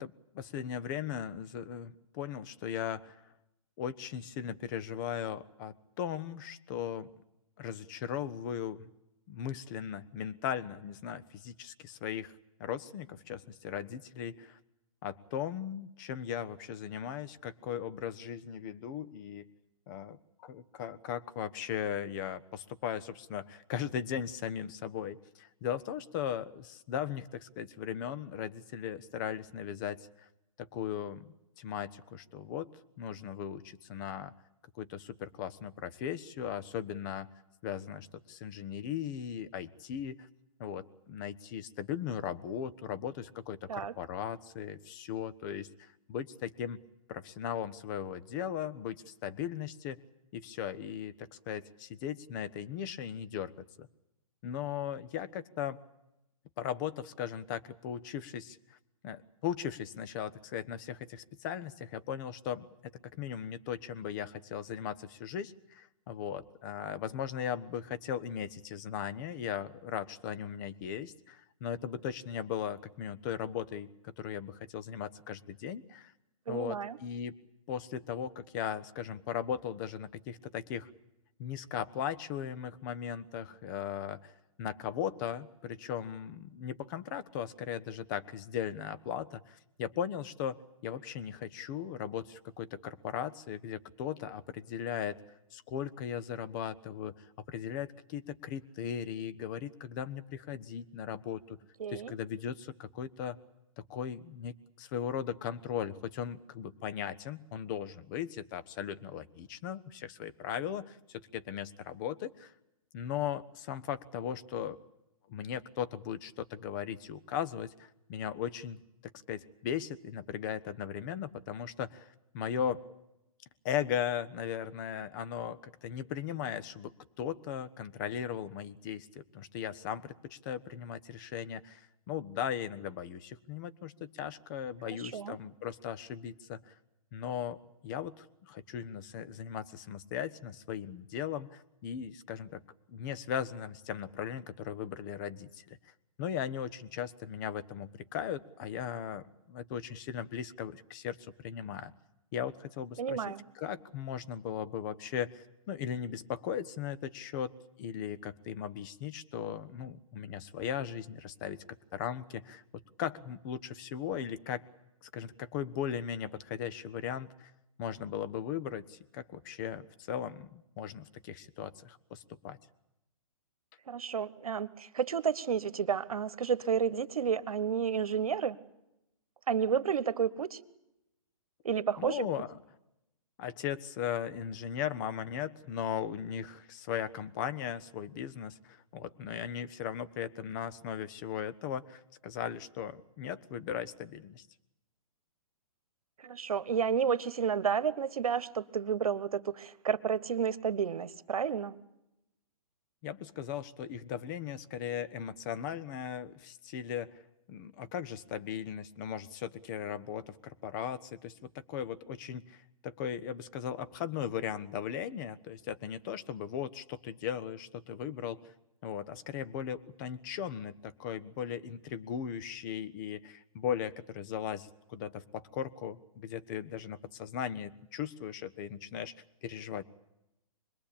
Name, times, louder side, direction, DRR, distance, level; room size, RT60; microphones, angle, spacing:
voice 1, 0.0-3.2 3.8-7.1 7.6-8.9 9.3-12.3 12.6-14.6 15.0-19.5 19.9-30.3 30.6-31.3 31.6-34.3 34.8-37.3 37.6-40.3 40.6-46.8 47.1-50.0 50.3-53.9 54.4-55.8 56.6-58.8 59.0-76.1 76.5-77.3 77.7-80.9 81.4-84.3 84.6-90.6 90.8-95.2 95.5-101.6 101.9-103.4 103.8-112.5 112.9-114.8 115.3-118.8 119.3-122.1 122.3-122.8 123.6-136.7 137.1-142.6 142.9-145.8 146.2-151.9 152.3-157.5 157.8-161.6 161.9-162.6 163.0-164.6 165.0-167.5 167.8-172.6 182.0-182.6 183.4-194.5 203.0-207.2 207.5-218.5 218.8-229.1 229.4-229.8, left 9 dB, 35° left, 14 dB, 1.2 m, -38 dB
voice 2, 76.5-77.0 101.8-102.1 135.1-135.4 153.0-153.4 173.9-178.6 179.5-180.6 181.6-182.3 196.2-201.7, right 7 dB, 75° right, 15 dB, 1.4 m, -31 dB
26.0 x 21.0 x 8.8 m, 0.87 s
hypercardioid pair, 145°, 19 cm